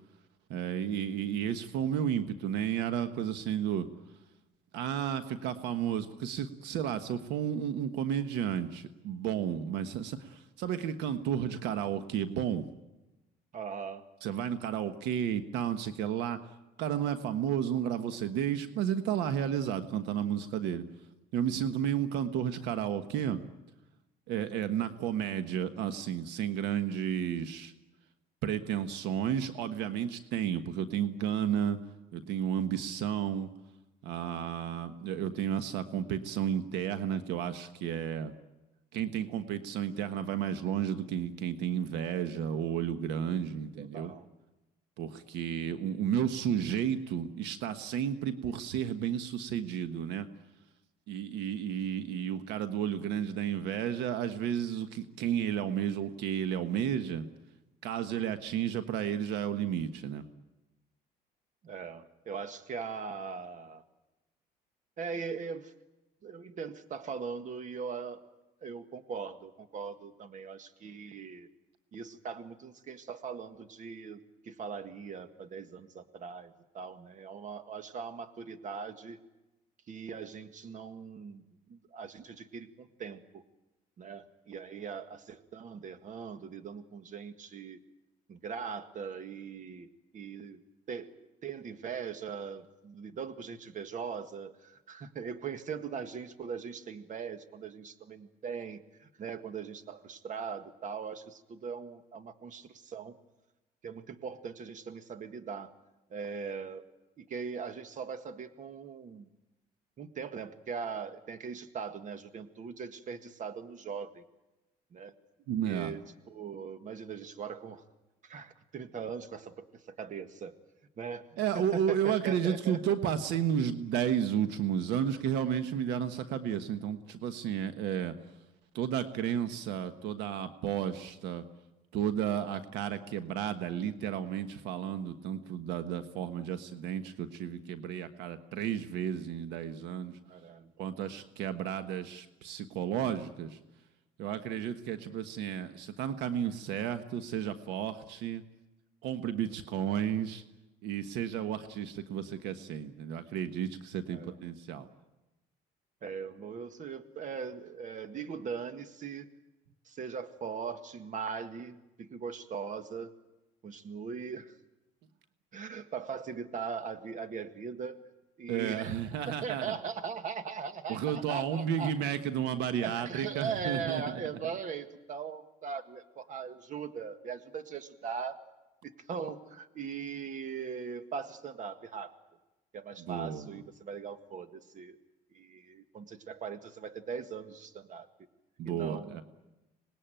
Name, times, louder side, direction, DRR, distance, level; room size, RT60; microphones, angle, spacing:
voice 1, 0.5-3.9 4.7-12.7 14.2-16.4 16.8-20.8 21.3-23.4 24.3-27.7 28.4-31.8 32.1-33.5 34.0-38.3 38.9-44.1 45.0-50.3 51.1-57.3 57.8-60.2 115.5-115.9 121.4-128.1 128.7-131.4 131.9-140.2 140.8-143.6 144.2-148.4 149.0-150.4 150.8-154.9 168.5-169.7 170.9-174.0 183.0-183.5 188.6-189.2, right 9 dB, 90° right, 10 dB, 1.3 m, -32 dB
voice 2, 13.5-14.1 43.7-44.3 61.6-63.8 65.0-65.7 66.2-68.2 68.6-71.5 71.9-79.2 79.9-83.4 84.0-87.8 88.3-90.6 90.9-103.2 103.8-105.7 106.1-106.9 107.2-109.3 110.0-114.2 114.9-115.1 115.7-117.8 118.2-120.5 121.0-121.3 121.5-122.8 140.2-140.7 154.1-154.4 156.0-159.3 159.8-163.1 163.6-164.5 165.5-168.0 168.4-169.0 169.3-171.9 172.8-178.4 178.8-182.1 182.7-185.0 185.3-188.1 188.6-189.2, right 6 dB, 50° right, 10 dB, 1.7 m, -40 dB
25.5 x 19.5 x 9.1 m, 1.0 s
cardioid pair, 110°, 17 cm